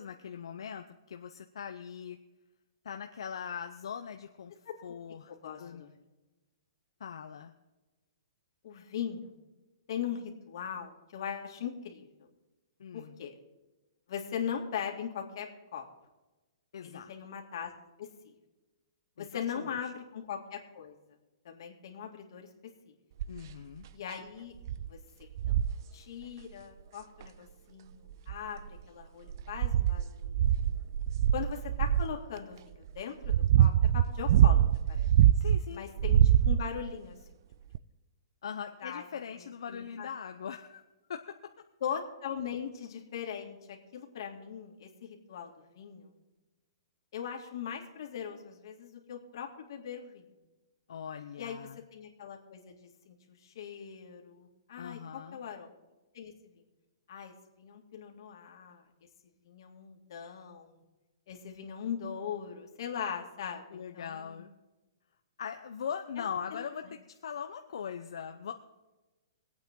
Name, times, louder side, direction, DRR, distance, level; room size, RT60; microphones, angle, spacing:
voice 1, 0.0-2.2 2.8-4.5 4.8-5.3 5.6-5.8 7.0-7.5 12.8-13.2 16.7-17.1 19.2-19.3 19.5-19.9 23.3-23.8 35.3-35.8 38.4-40.8 41.1-41.2 50.9-51.8 54.8-55.4 63.7-64.5 65.4-68.5, left 7 dB, 75° left, 6 dB, 0.8 m, -41 dB
voice 2, 5.3-5.9 8.6-9.4 9.9-12.1 12.9-13.3 14.1-15.8 16.8-17.7 18.0-18.3 19.2-21.0 21.4-22.5 23.9-24.5 24.9-25.6 25.9-30.5 31.3-35.1 35.7-36.2 36.4-37.4 38.8-39.0 39.3-40.1 41.8-46.1 47.1-50.3 51.4-53.1 53.4-55.8 56.1-56.6 57.1-58.9 59.4-60.8 61.3-64.4 66.2-66.3, left 8 dB, 55° left, 1 dB, 2.6 m, -40 dB
sound 1, 23.2-23.5 24.1-24.2 24.7-24.9 25.4-25.8 27.2-27.3 28.1-28.8 29.3-32.2 32.9-35.6 36.0-36.9 37.7-37.8, right 11 dB, 45° right, 0.4 m, -24 dB
23.5 x 8.8 x 3.8 m, 1.1 s
hypercardioid pair, 165°, 3 cm